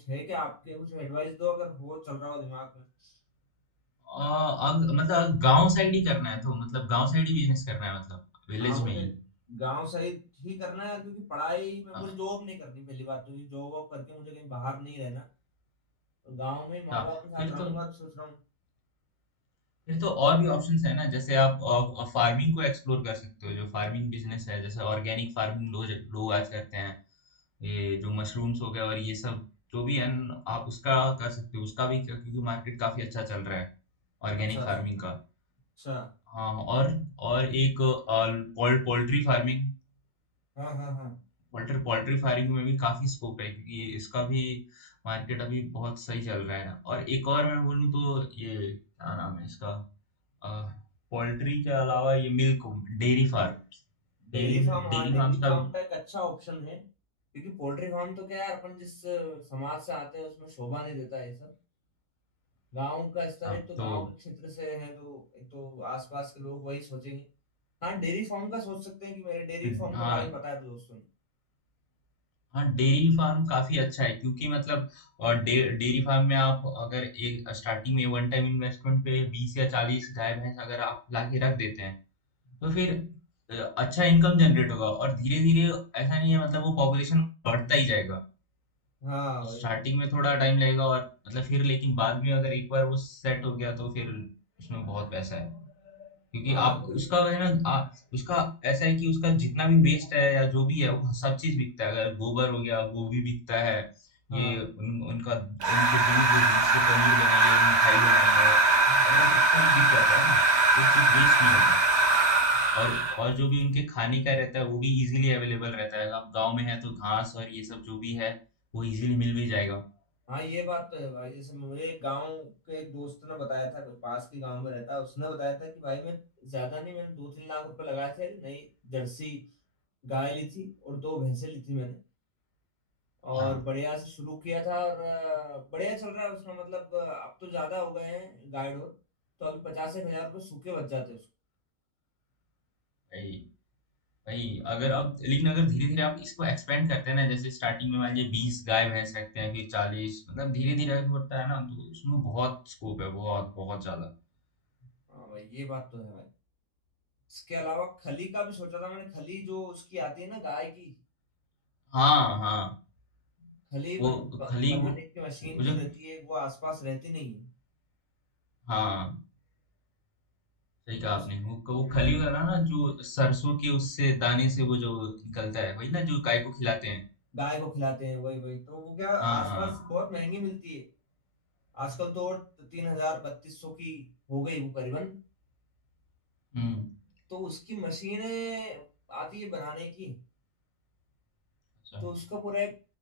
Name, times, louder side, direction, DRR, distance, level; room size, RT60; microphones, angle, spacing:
voice 1, 0.0-3.1 8.6-9.1 9.5-15.2 16.2-18.4 34.4-34.7 35.8-36.1 40.6-41.2 53.4-53.5 54.2-56.8 57.3-61.5 62.7-67.2 67.8-71.0 89.0-89.7 96.5-96.8 104.3-104.6 108.9-109.1 112.5-112.6 113.1-113.2 120.3-129.4 130.0-132.0 133.2-138.9 139.4-141.2 155.1-156.3 157.3-160.9 163.4-167.5 171.1-171.2 177.3-180.8 181.8-185.2 187.3-188.8 189.1-190.2 192.0-192.7, left 2 dB, 50° left, -3 dB, 0.8 m, -35 dB
voice 2, 4.1-8.2 8.5-9.2 11.9-12.1 16.9-17.1 17.4-17.9 19.9-27.0 27.6-29.5 29.7-33.7 34.2-35.2 36.3-39.8 41.5-49.9 50.4-50.7 51.1-53.6 54.3-55.7 63.4-64.1 69.6-70.3 72.5-82.0 82.6-83.1 83.5-88.2 89.4-94.3 94.6-103.9 104.3-108.6 109.1-110.4 110.8-111.8 112.7-118.4 118.7-119.8 133.3-133.6 143.1-143.5 144.3-154.1 161.9-162.8 164.0-165.0 165.4-165.9 168.7-169.2 170.9-177.0 179.2-179.8 186.5-186.9 191.9-192.1, left 2 dB, 85° left, 5 dB, 1.1 m, -28 dB
sound 1, 105.6-113.2, right 2 dB, 75° right, 0.4 m, -21 dB
2.3 x 2.1 x 2.7 m, 0.29 s
omnidirectional pair, 1.4 m